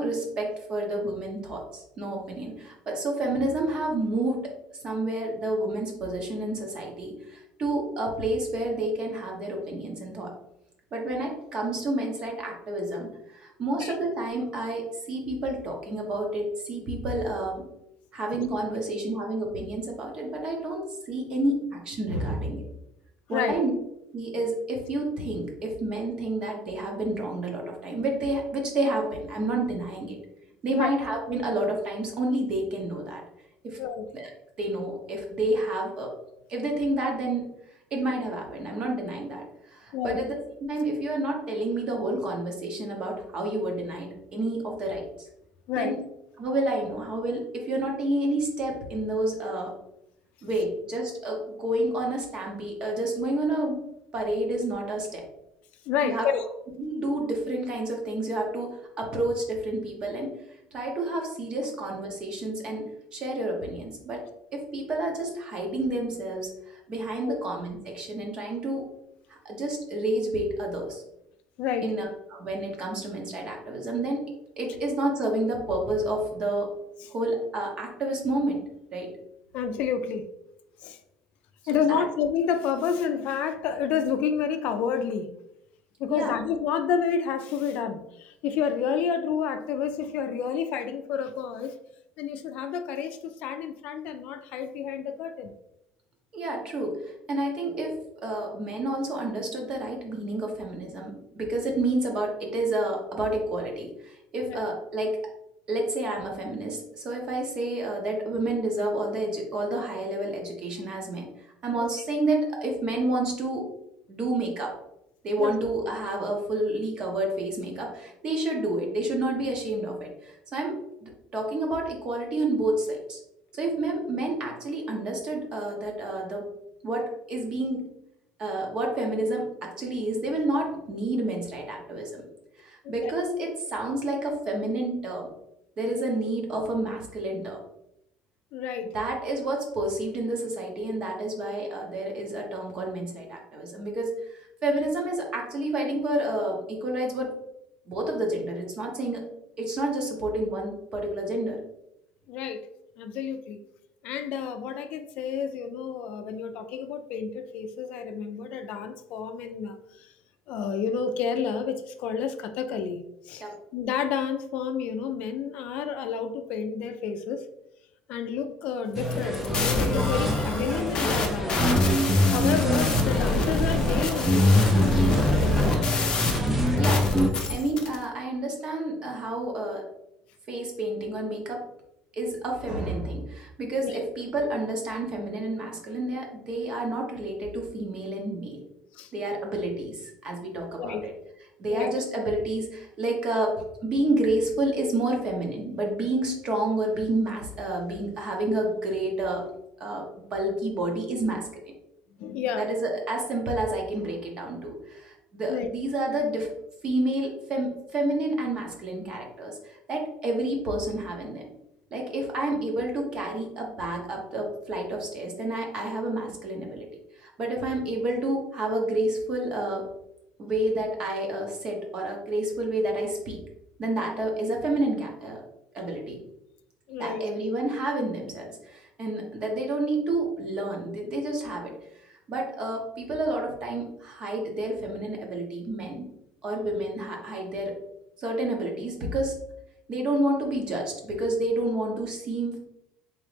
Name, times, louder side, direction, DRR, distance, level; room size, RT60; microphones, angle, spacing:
voice 1, 0.0-4.4 4.7-10.3 10.9-13.1 13.4-17.6 18.1-22.7 23.3-23.7 24.1-30.2 30.6-33.2 33.6-33.8 34.1-34.3 34.6-36.1 36.5-37.5 37.9-40.3 40.6-45.3 45.7-46.0 46.4-49.7 50.4-53.8 54.1-55.2 56.0-56.3 56.8-60.3 60.7-64.2 64.5-68.8 69.3-71.0 71.8-74.2 74.6-76.7 77.1-78.6 78.9-79.1 81.7-82.1 86.1-86.3 96.3-98.0 98.2-105.2 105.7-111.3 111.6-113.6 114.1-114.8 115.2-123.2 123.6-126.5 126.8-127.8 128.4-132.3 132.6-135.3 135.8-137.6 138.8-147.3 147.9-149.3 149.6-151.6 163.4-163.6 176.3-179.8 180.5-181.6 182.2-188.6 189.1-191.1 191.6-199.5 199.8-201.7 202.6-206.5 206.8-211.4 211.9-216.9 217.2-219.9 220.4-223.4 223.8-225.4 225.7-226.2 227.0-231.7 232.1-236.0 236.4-237.7 238.2-239.3 239.9-242.6, right 1 dB, 35° right, 1 dB, 1.0 m, -29 dB
voice 2, 39.9-40.3 45.7-46.0 55.9-56.5 67.2-67.4 71.6-71.9 79.5-80.3 80.8-81.0 81.7-85.4 86.0-91.8 92.2-95.5 104.5-104.6 111.8-111.9 115.4-115.5 132.8-133.1 138.5-138.9 152.3-152.7 153.0-153.6 154.0-160.1 160.5-163.4 163.7-167.5 168.1-171.7 172.3-175.9 183.8-184.0 188.9-189.1 190.8-191.0 191.7-191.9 202.2-202.7 205.5-205.7 226.9-227.2, left 7 dB, 60° left, 9 dB, 0.3 m, -30 dB
sound 1, 169.0-178.0, left 2 dB, 30° left, 0.7 m, -28 dB
sound 2, 169.0-177.3, left 1 dB, 10° right, 0.5 m, -24 dB
3.7 x 3.1 x 3.3 m, 0.81 s
cardioid pair, 160°, 3 cm